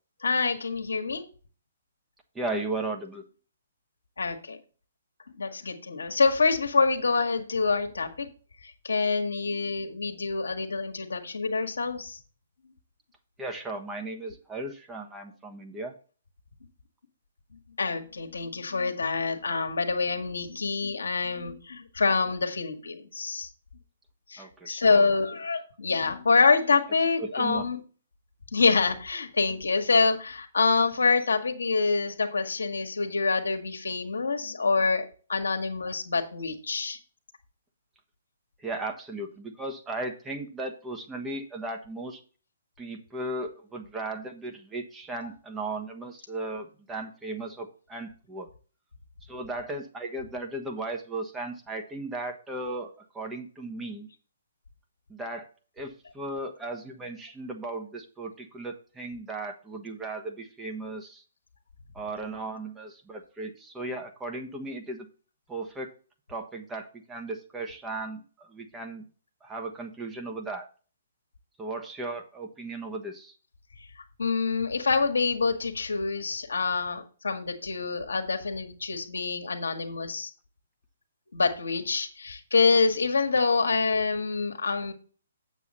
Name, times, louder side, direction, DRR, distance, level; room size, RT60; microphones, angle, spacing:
voice 1, 0.2-1.2 4.2-4.6 5.3-8.3 8.6-12.2 17.8-23.5 24.3-27.8 28.5-35.0 35.3-37.0 74.2-80.3 81.3-84.9, left 4 dB, 75° left, 5 dB, 1.5 m, -26 dB
voice 2, 2.3-3.2 13.4-15.9 24.4-25.1 27.2-27.7 38.6-42.2 42.8-48.5 49.3-54.1 55.1-55.5 55.8-61.2 61.9-65.1 65.5-65.9 66.3-69.0 69.4-70.7 71.6-73.3, right 2 dB, 10° right, 3 dB, 1.2 m, -36 dB
8.4 x 7.1 x 4.1 m, 0.39 s
figure-of-eight pair, 130°, 0 cm